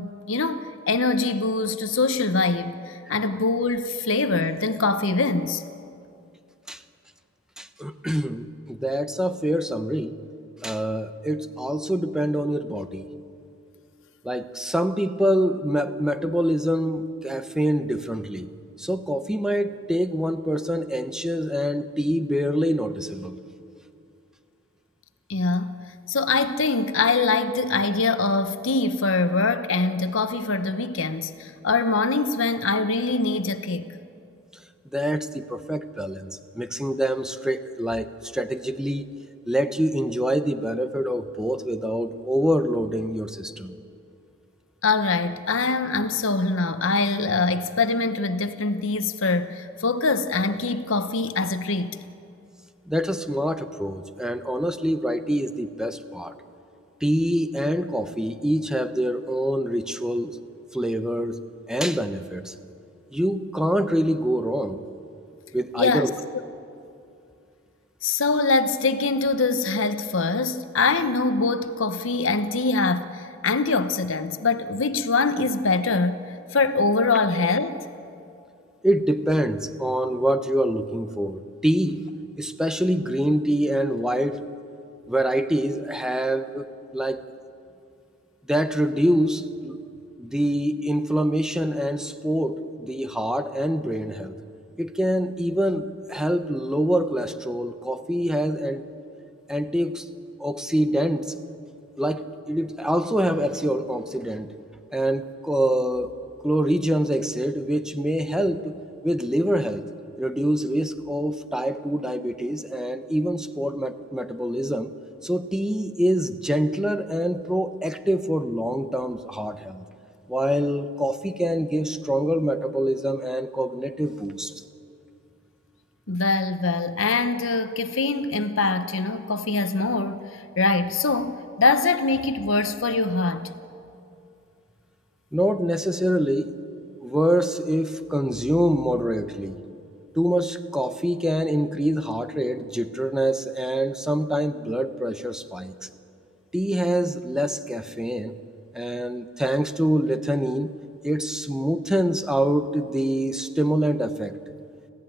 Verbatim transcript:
you know, energy boost, a social vibe, and a bold flavor, then coffee wins. That's a fair summary. Uh, it's also depend on your body. Like some people me- metabolism caffeine differently. So coffee might take one person anxious and tea barely noticeable. Yeah. So I think I like the idea of tea for work and the coffee for the weekends or mornings when I really need a kick. That's the perfect balance. Mixing them straight like strategically let you enjoy the benefit of both without overloading your system. All right, I'm I'm sold now. I'll uh, experiment with different teas for focus and keep coffee as a treat. That's a smart approach, and honestly, variety is the best part. Tea and coffee each have their own rituals, flavors, and benefits. You can't really go wrong with either Yes. one. So let's dig into this health first. I know both coffee and tea have antioxidants, but which one is better for overall health? It depends on what you are looking for. Tea, especially green tea and white varieties, have like that reduce the inflammation and support the heart and brain health. It can even help lower cholesterol. Coffee has an antioxidants, like it also have antioxidant and uh, chlorogenic acid, which may help with liver health, reduce risk of type two diabetes, and even support met- metabolism. So tea is gentler and proactive for long-term heart health, while coffee can give stronger metabolism and cognitive boosts. Well, well, and uh, caffeine impact, you know, coffee has more, right? So, does that make it worse for your heart? Not necessarily, worse if consumed moderately. Too much coffee can increase heart rate, jitteriness, and sometimes blood pressure spikes. Tea has less caffeine, and thanks to lethanine, it smoothens out the stimulant effect.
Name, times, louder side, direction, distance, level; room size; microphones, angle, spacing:
voice 1, 0.0-5.6 25.3-33.9 44.8-52.0 65.8-66.1 68.0-76.2 76.5-77.8 126.1-133.5, left 3 dB, 70° left, 1.0 m, -23 dB
voice 2, 7.6-10.2 10.6-13.1 14.2-18.5 18.8-23.4 34.9-39.1 39.5-43.8 52.9-56.3 57.0-60.4 60.7-61.4 61.7-62.5 63.1-64.9 65.5-66.1 78.8-82.1 82.4-84.5 85.1-87.3 88.5-89.8 90.2-94.4 94.8-98.8 99.5-100.0 100.4-101.4 102.0-104.5 104.9-106.2 106.4-108.8 109.0-109.9 110.2-114.9 115.2-119.9 120.3-124.5 135.3-136.5 137.0-139.6 140.1-145.9 146.5-148.3 148.7-150.7 151.0-154.3, equal, 5° right, 0.9 m, -25 dB
26.5 x 16.0 x 9.4 m
head